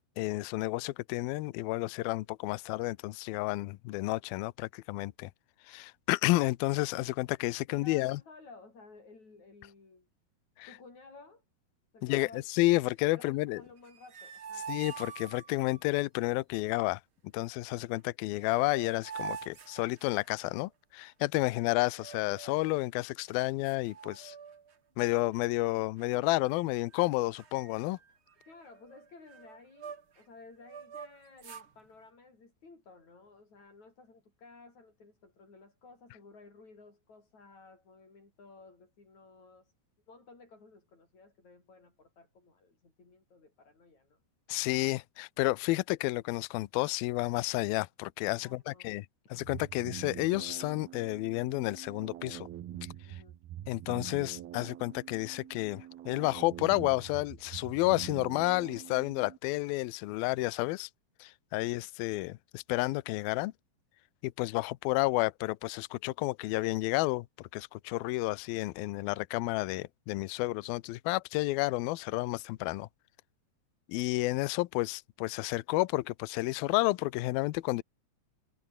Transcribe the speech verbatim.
eh, su negocio que tienen igual lo cierran un poco más tarde, entonces llegaban de noche, ¿no? Prácticamente. Entonces, hace cuenta que dice que un Pero día no solo, o sea, el, el, tu cuñado se llega, quedó, sí, porque era se el quedó primer, solo un buen rato. Ajá. sí, porque prácticamente era el primero que llegaba. Entonces, hace cuenta que llegaba y era así como que solito en la casa, ¿no? Ya te imaginarás, o sea, solo en casa extraña y pues medio, medio, medio raro, ¿no? Medio incómodo, supongo, ¿no? Claro, pues es que desde ahí, o sea, desde ahí ya el panorama es distinto, ¿no? O sea, no estás en tu casa, no tienes control de las cosas, seguro hay ruidos, cosas, movimientos, vecinos, un montón de cosas desconocidas que también pueden aportar como al sentimiento de paranoia, ¿no? Sí, pero fíjate que lo que nos contó sí va más allá, porque hace cuenta Ajá. que, hace cuenta que dice, ellos están eh, viviendo en el segundo piso. Ujú. Entonces, hace cuenta que dice que él bajó por agua, o sea, él se subió así normal y estaba viendo la tele, el celular, ya sabes, ahí este, esperando a que llegaran. Y pues bajó por agua, pero pues escuchó como que ya habían llegado, porque escuchó ruido así en, en la recámara de, de mis suegros, ¿no? Entonces dijo, ah, pues ya llegaron, ¿no? Cerraron más temprano. Y en eso, pues, pues se acercó porque pues se le hizo raro, porque generalmente cuando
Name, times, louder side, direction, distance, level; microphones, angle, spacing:
voice 1, 0.2-5.3 5.7-8.2 10.6-10.7 12.0-13.6 14.7-17.0 17.3-24.4 25.0-28.0 44.5-49.1 49.3-52.5 53.7-60.9 61.2-63.5 64.2-72.9 73.9-77.8, left 20 dB, 75° left, 2.5 m, -31 dB
voice 2, 7.7-10.1 10.7-11.4 11.9-12.4 13.1-14.7 21.4-21.6 28.4-39.7 40.1-44.2 48.4-48.9 53.1-53.4, left 3 dB, 45° left, 8.0 m, -55 dB
sound 1, 13.8-15.8 18.0-18.1 18.3-20.6 21.9-22.7 23.3-23.4 23.6-24.8 25.1-25.4 26.0-26.6 26.9-27.1 27.3-30.2 30.6-31.7, right 6 dB, 40° right, 2.4 m, -45 dB
sound 2, 49.4-59.4, right 12 dB, 75° right, 3.5 m, -45 dB
omnidirectional pair, 4.6 m